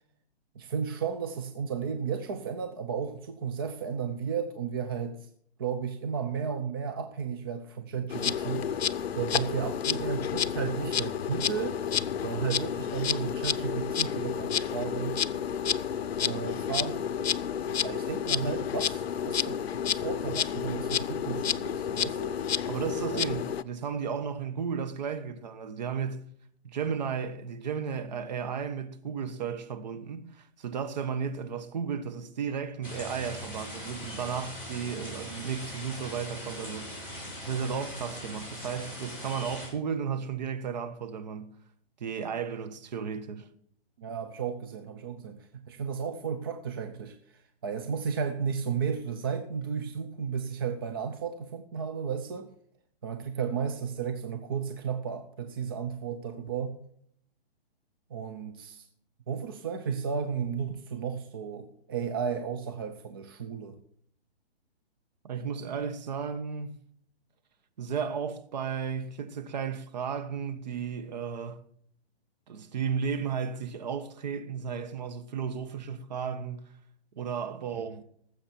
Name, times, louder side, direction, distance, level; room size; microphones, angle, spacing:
voice 1, 0.5-5.3 5.6-11.8 12.2-15.2 16.2-17.1 17.8-19.6 20.0-22.4 23.1-23.3 44.0-52.5 53.0-56.8 58.1-58.9 59.3-63.8 77.7-78.0, right 6 dB, 20° right, 0.6 m, -34 dB
Insect, 8.1-23.6, left 8 dB, 70° left, 0.8 m, -30 dB
voice 2, 22.7-26.2 26.6-36.9 37.4-41.5 42.0-43.5 65.2-66.8 67.8-71.6 72.5-76.7 77.1-78.0, right 6 dB, 40° right, 1.4 m, -34 dB
sound 1, 32.8-39.7, equal, 5° right, 5.3 m, -41 dB
18.5 x 8.0 x 4.4 m
hypercardioid pair, 170°, 32 cm